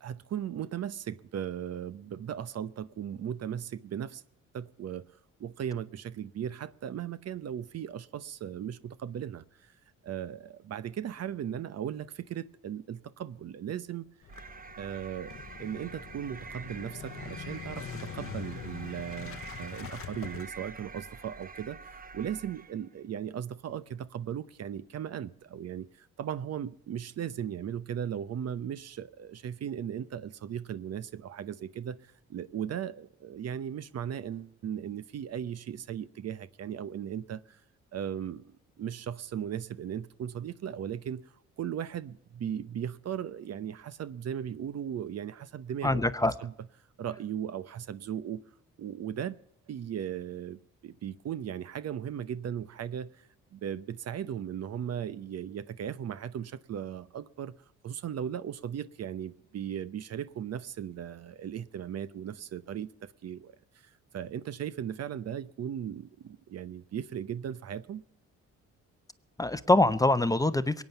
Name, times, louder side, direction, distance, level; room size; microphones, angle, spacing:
voice 1, 0.0-4.2 4.5-5.0 5.4-9.7 10.0-14.1 14.8-37.6 37.9-41.2 41.6-46.5 47.0-48.4 48.8-49.4 49.7-57.5 57.8-63.6 63.8-68.0, right 9 dB, 55° right, 0.8 m, -37 dB
Motorcycle / Engine starting, 14.2-21.5, left 9 dB, 45° left, 0.7 m, -44 dB
sound 1, 14.3-22.9, right 4 dB, 30° right, 1.0 m, -46 dB
voice 2, 45.8-46.3 69.4-70.8, left 2 dB, 10° left, 0.8 m, -24 dB
21.5 x 9.5 x 6.9 m
cardioid pair, 90°, 30 cm